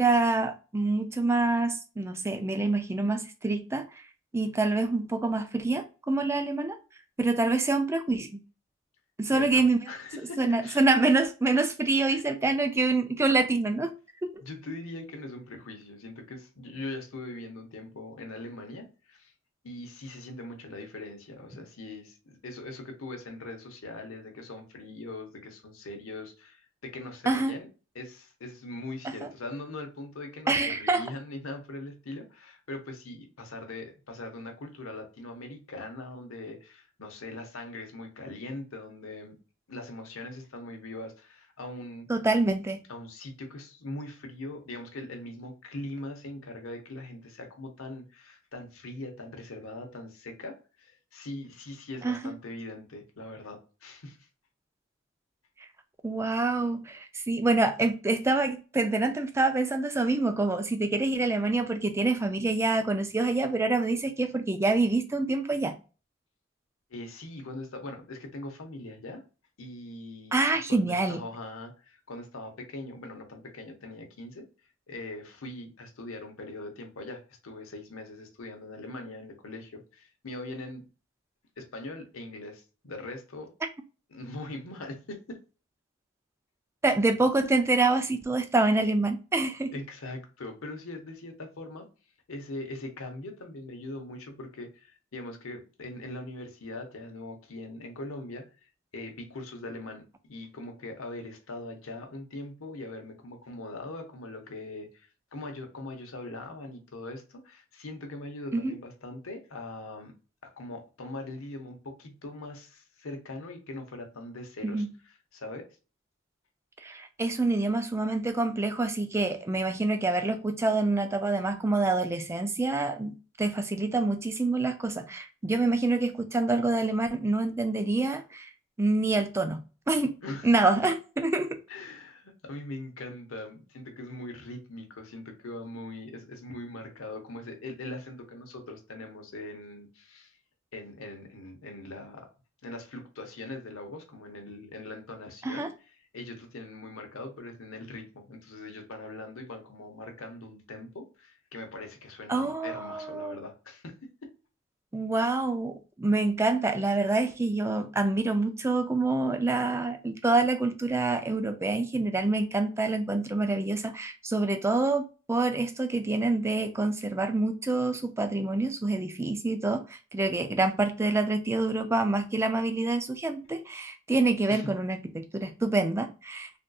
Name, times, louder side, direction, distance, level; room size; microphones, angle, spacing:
voice 1, 0.0-3.9 4.3-6.8 7.2-8.4 9.2-9.8 10.4-13.9 14.3-14.4 27.3-27.5 29.0-29.3 30.5-31.0 42.1-42.9 52.0-52.3 56.0-65.8 70.3-71.2 86.8-89.7 108.5-108.7 114.6-114.9 116.8-128.5 128.8-129.6 129.9-130.1 130.4-131.6 145.4-145.7 152.3-153.4 154.9-176.5, right 2 dB, 15° right, 0.3 m, -26 dB
voice 2, 9.3-10.8 12.0-12.2 14.4-19.3 19.6-27.7 27.9-39.4 39.7-42.1 42.9-54.2 66.9-69.2 69.6-70.4 70.7-74.4 74.9-80.8 81.6-83.5 84.1-85.4 89.7-91.9 92.3-110.1 110.4-115.7 130.2-130.6 131.7-140.4 140.7-142.3 142.6-154.0 154.2-154.3 174.5-174.8, left 2 dB, 85° left, 0.8 m, -41 dB
3.6 x 2.6 x 2.3 m
head